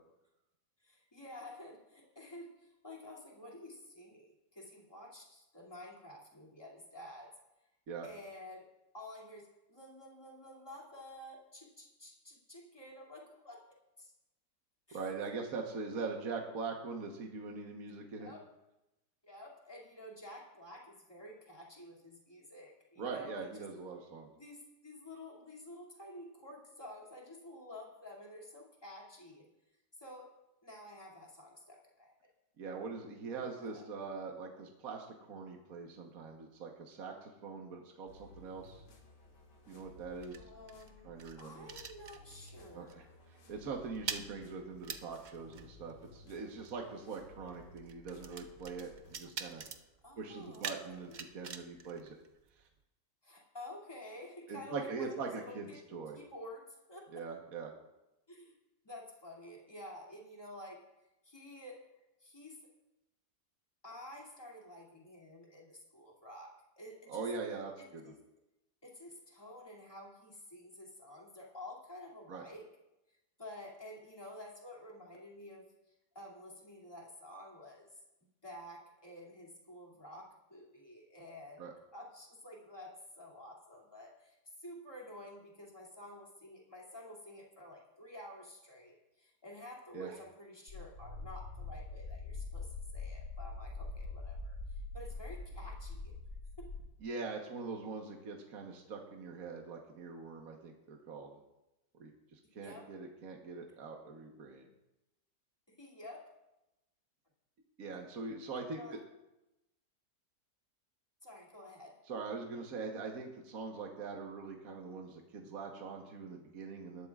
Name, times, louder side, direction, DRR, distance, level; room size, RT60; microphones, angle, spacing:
voice 1, 0.8-7.3 8.0-8.7 8.9-13.6 14.0-14.1 14.9-15.1 18.2-18.4 19.2-23.6 24.3-29.5 30.0-30.3 30.6-32.1 33.3-33.8 40.4-43.2 50.0-51.2 53.2-55.8 56.1-57.2 58.3-58.5 58.8-60.8 61.2-61.8 62.2-62.6 63.8-67.3 67.8-68.2 68.8-72.6 73.4-75.6 76.1-77.9 78.4-81.6 81.9-92.7 92.9-96.1 96.6-96.7 102.6-102.9 105.7-106.2 108.7-109.0 111.2-112.0, left 1 dB, 15° left, -3 dB, 2.5 m, -51 dB
voice 2, 14.9-18.3 23.0-24.3 32.6-38.8 39.7-40.4 41.0-41.7 42.7-49.6 50.2-52.2 54.5-56.2 57.1-57.7 67.1-68.1 72.3-72.4 81.6-81.7 89.9-90.2 97.0-101.3 102.0-104.6 107.8-109.0 112.1-117.1, right 4 dB, 60° right, 1 dB, 1.6 m, -42 dB
sound 1, 38.1-49.2, left 2 dB, 90° left, 2.4 m, -58 dB
Metal Flask Twisting Open and Closed, 39.3-42.6 42.9-43.2 43.4-52.8, right 6 dB, 85° right, 0.4 m, -47 dB
sound 2, 90.7-96.8, left 3 dB, 70° left, 3.9 m, -43 dB
20.0 x 12.0 x 2.4 m, 0.94 s
omnidirectional pair, 1.8 m